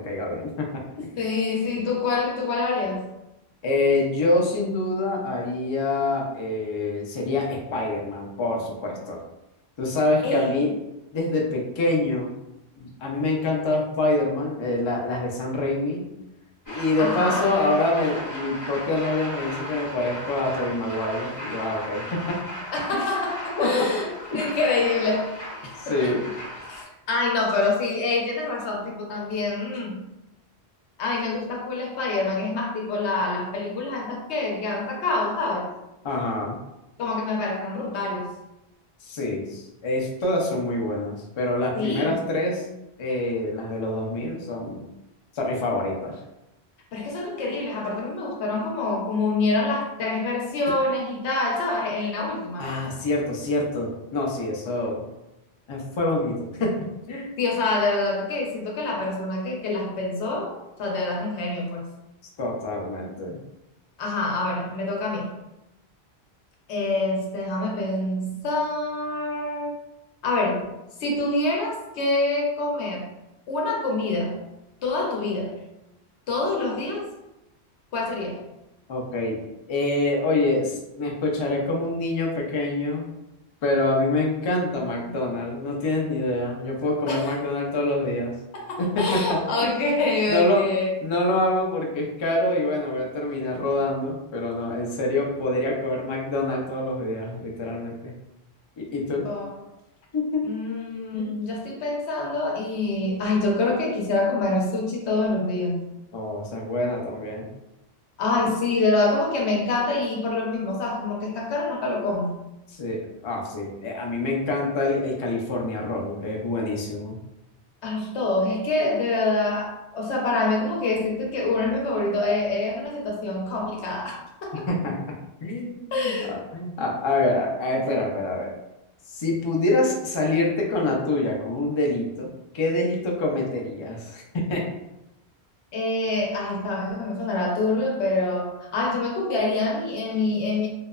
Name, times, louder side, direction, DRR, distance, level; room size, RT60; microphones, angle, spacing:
voice 1, 0.0-1.1 3.6-9.2 9.8-10.7 11.1-12.3 12.8-16.1 16.7-22.4 22.9-23.1 23.6-23.9 24.3-24.4 25.9-26.2 36.0-36.6 39.0-42.7 43.0-44.8 45.3-46.2 50.7-50.8 52.6-55.0 55.7-57.4 62.4-63.4 78.9-79.4 79.7-83.1 83.6-88.3 88.8-89.7 90.3-90.7 91.0-98.1 98.8-99.3 100.1-100.5 101.1-101.4 106.1-107.5 112.7-117.2 118.0-118.1 124.7-125.0 125.4-128.5 129.1-134.6, left 2 dB, 50° left, -1 dB, 0.3 m, -26 dB
voice 2, 1.1-3.1 10.2-10.5 17.0-17.5 22.7-25.9 26.7-30.0 31.0-35.7 37.0-38.3 41.7-42.2 46.9-52.7 57.4-61.9 64.0-65.4 66.7-69.7 70.2-70.7 71.0-73.1 73.5-74.4 74.8-75.6 76.3-77.1 77.9-78.4 87.1-87.3 88.5-90.9 99.2-99.5 100.4-105.9 108.2-112.4 117.8-124.7 125.9-126.3 135.7-140.7, left 2 dB, 85° left, 0 dB, 0.9 m, -26 dB
sound 1, 16.7-26.8, left 1 dB, 20° left, 0.7 m, -36 dB
2.7 x 2.1 x 2.3 m, 0.91 s
omnidirectional pair, 1.1 m